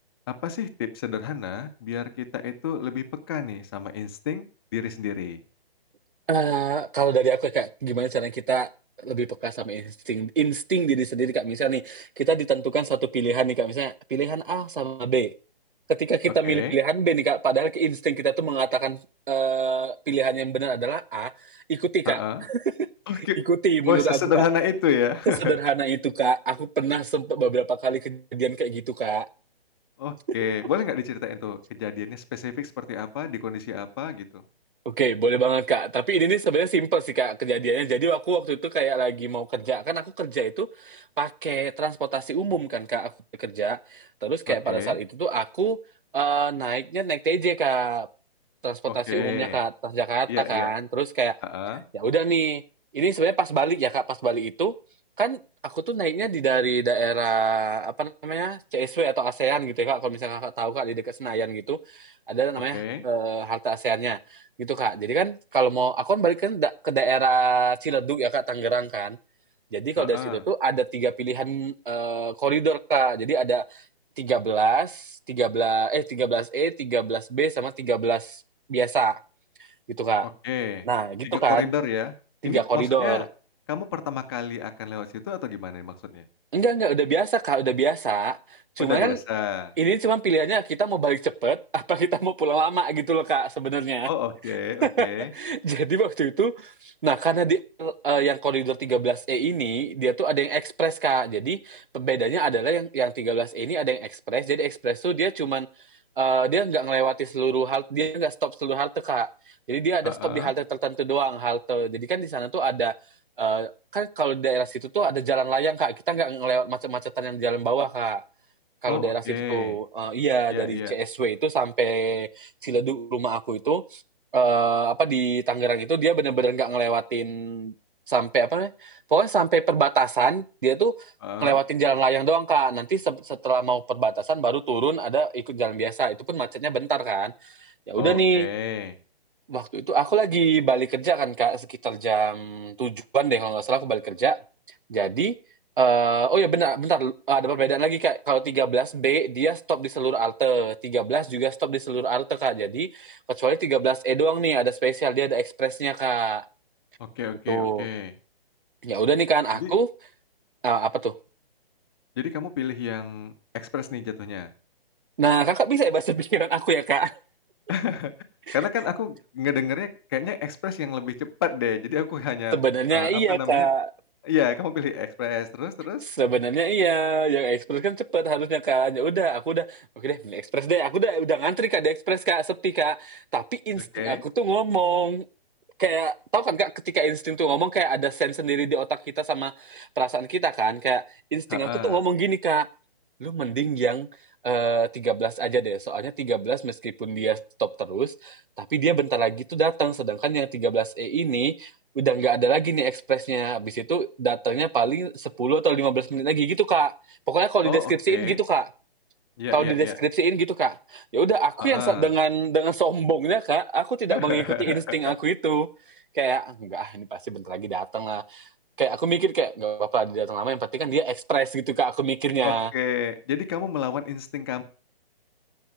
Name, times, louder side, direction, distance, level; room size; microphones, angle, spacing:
voice 1, 0.3-4.5 4.7-5.4 16.4-16.7 22.1-22.4 23.1-23.4 23.9-25.5 30.0-34.4 44.7-45.0 48.9-49.6 50.3-50.7 51.4-51.8 62.7-63.0 70.0-70.4 80.2-80.9 81.2-82.1 82.4-83.3 83.7-86.2 88.8-89.7 94.0-95.3 110.0-110.5 118.9-119.8 120.5-120.9 131.2-131.6 138.0-139.0 157.0-158.1 159.5-159.7 162.2-164.5 167.7-168.1 168.5-172.6 172.9-173.7 174.2-176.0 183.9-184.2 191.5-192.0 207.6-208.4 209.4-210.0 211.6-212.1 214.1-215.1 222.4-224.6, left 9 dB, 25° left, 1.0 m, -29 dB
voice 2, 6.3-8.7 9.0-15.3 15.9-19.0 19.3-21.3 21.7-22.2 22.5-22.6 23.5-24.4 25.3-29.3 34.9-43.1 43.4-45.8 46.1-48.1 48.6-51.4 51.9-52.6 52.9-54.7 55.2-69.2 69.7-73.8 74.2-78.4 78.7-79.2 80.0-80.3 80.9-81.7 82.4-83.2 86.5-88.4 88.8-89.2 89.8-94.1 94.8-95.1 95.3-105.7 106.2-109.3 109.7-112.9 113.4-118.2 118.8-119.2 119.5-124.0 124.3-127.7 128.1-131.1 131.4-137.5 137.9-138.5 139.5-144.4 144.9-145.3 145.8-156.4 157.5-157.9 158.8-159.9 160.6-161.1 165.2-167.1 168.5-168.6 172.5-173.9 176.2-185.2 185.8-191.0 191.3-192.7 193.2-194.1 194.4-201.7 202.0-206.9 207.3-208.7 209.5-215.7 216.1-218.4 218.8-222.7, right 5 dB, 60° right, 0.7 m, -25 dB
16.5 x 6.6 x 4.9 m
figure-of-eight pair, 140°, 30 cm